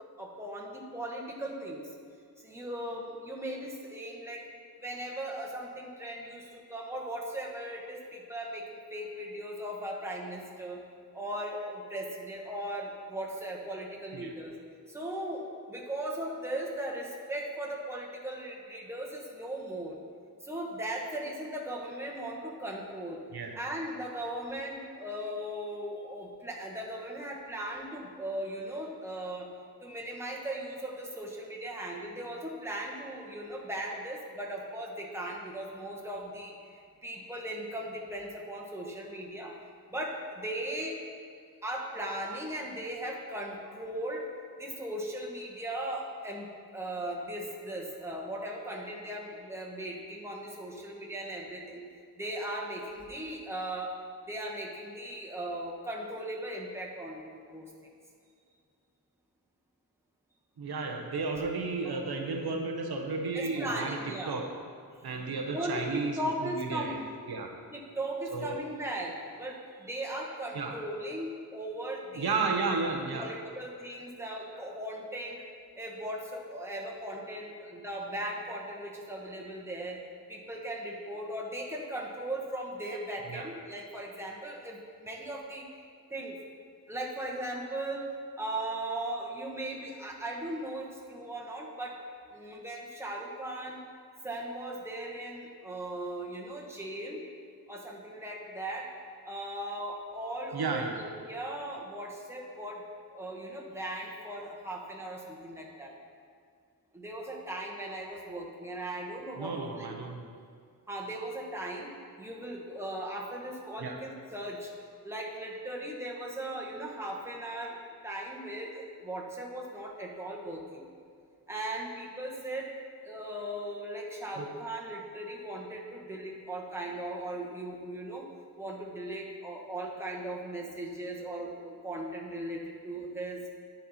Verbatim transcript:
upon the political things. So you you may be saying like whenever uh, something trend used to come or whatsoever it is, people are making fake videos of our prime minister or president or whatsoever political leaders. So because of this, the respect for the political le- leaders is no more. So that's the reason the government want to control, Yeah. and the government uh, pla- the government had planned to uh, you know uh, to minimize the use of the social media handle. They also plan to you know ban this, but of course they can't because most of the people income depends upon social media. But they are planning and they have controlled the social media and uh, this this uh, whatever content they are, they are making on the social media and everything. They are making the uh, they are making the uh, controllable impact on those things. Yeah, yeah. They already, uh, the Indian government has It's already banned planning, yeah. TikTok and the other No, no, Chinese TikTok social is media coming. app. Yeah. TikTok is coming So, back, but they are yeah. controlling over Yeah, the yeah, yeah, yeah. political things, the content, eh, whatsoever content, the bad content which is available there. People can report or they can control from their backend. Yeah. Like for example, if many of the things, like for example, uh, you may be, I, I don't know it's true or not, but mm, when Shah Rukh Khan son was there in uh, you know jail or something like that. Uh, all over Yeah. India, WhatsApp got uh, you know banned for half an hour or something like that. There was a time when I was working, and I don't know what No, was no, I the don't know. uh, there was a time you will uh, after this call you can Yeah. search, like literally there was a you know half an hour time where WhatsApp was not at all working, and people said uh, like Shah Rukh Okay. Khan literally wanted to delete all kind of or you you know want to delete all, all kind of messages or content related to his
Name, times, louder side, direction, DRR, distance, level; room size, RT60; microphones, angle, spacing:
voice 1, 0.2-1.8 2.4-4.5 4.8-10.8 11.1-14.6 14.9-20.0 20.4-23.2 23.5-29.5 29.8-39.6 39.9-41.0 41.6-44.3 44.6-46.5 46.7-51.8 52.1-53.9 54.2-57.7 61.8-62.0 63.3-64.3 65.5-67.0 67.7-72.4 73.1-75.4 75.8-80.0 80.3-85.6 86.1-86.4 86.9-88.1 88.4-92.0 92.3-93.8 94.2-97.2 97.7-98.9 99.2-102.8 103.1-105.9 106.9-109.9 110.9-111.9 112.2-114.7 115.0-117.8 118.0-120.9 121.5-122.7 123.0-128.3 128.6-133.4, right 1 dB, 5° right, -2 dB, 1.1 m, -38 dB
voice 2, 60.6-64.0 64.3-64.5 65.0-66.1 66.4-67.0 67.3-67.5 68.3-68.6 70.5-70.7 72.2-73.3 83.3-83.5 100.5-101.0 109.4-110.2 113.8-114.0 124.4-124.5, right 4 dB, 80° right, 2 dB, 0.8 m, -33 dB
10.0 x 4.3 x 4.1 m, 2.2 s
wide cardioid pair, 75°, 37 cm